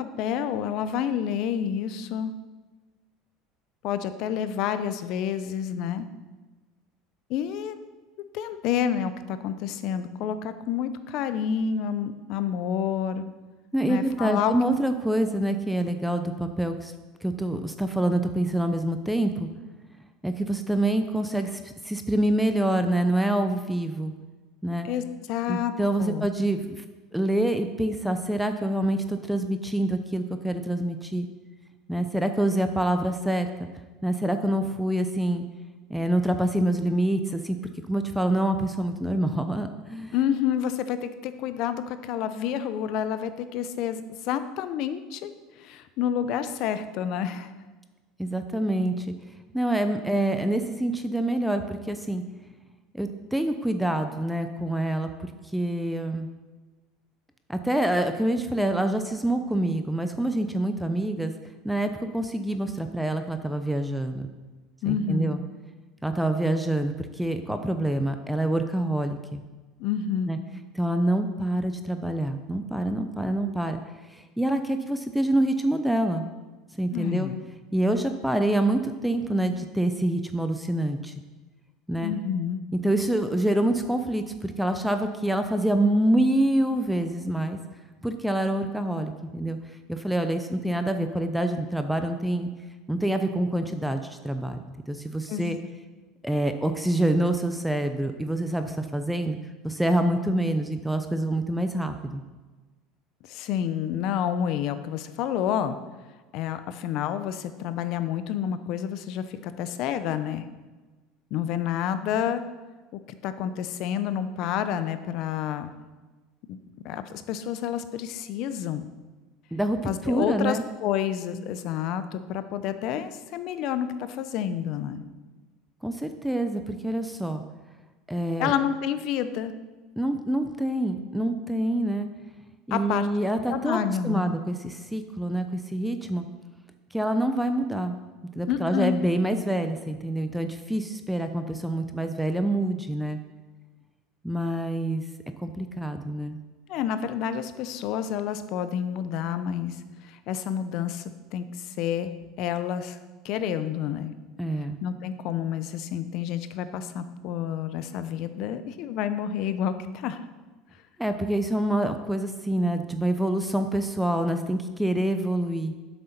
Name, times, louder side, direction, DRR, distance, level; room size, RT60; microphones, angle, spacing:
voice 1, 0.0-2.3 3.8-6.1 7.3-7.8 8.3-13.3 13.9-14.5 24.8-25.0 25.3-26.3 40.1-45.3 45.6-47.5 64.8-65.4 69.8-70.3 76.9-77.3 82.0-82.6 95.3-95.6 103.3-105.8 106.3-110.4 111.3-112.4 112.9-115.7 116.5-116.6 116.8-118.9 119.8-125.0 128.4-129.5 132.7-134.3 138.5-139.0 146.7-149.8 150.0-152.1 152.4-153.0 153.2-154.1 154.8-160.2, left 9 dB, 60° left, 11 dB, 0.7 m, -29 dB
voice 2, 13.7-16.9 17.2-19.5 20.2-24.1 24.6-24.9 25.5-26.8 27.1-31.3 31.9-33.7 34.0-35.4 35.9-37.6 37.9-40.2 48.2-49.1 49.5-52.2 52.9-56.3 57.5-61.3 61.6-64.3 64.9-65.4 66.0-69.4 70.3-70.4 70.8-73.8 74.1-76.3 76.8-77.3 77.7-81.1 81.9-82.1 82.8-87.6 88.0-89.6 89.9-92.5 92.9-94.6 94.9-95.6 96.2-99.4 99.6-102.2 119.5-119.8 120.0-120.6 125.8-127.4 128.1-128.5 130.0-132.1 132.7-133.8 134.0-136.2 136.9-138.0 138.3-143.2 144.2-145.0 145.4-146.4 154.4-154.8 161.0-165.7, right 1 dB, ahead, 7 dB, 0.6 m, -26 dB
7.8 x 6.5 x 5.9 m, 1.3 s
supercardioid pair, 130°, 0 cm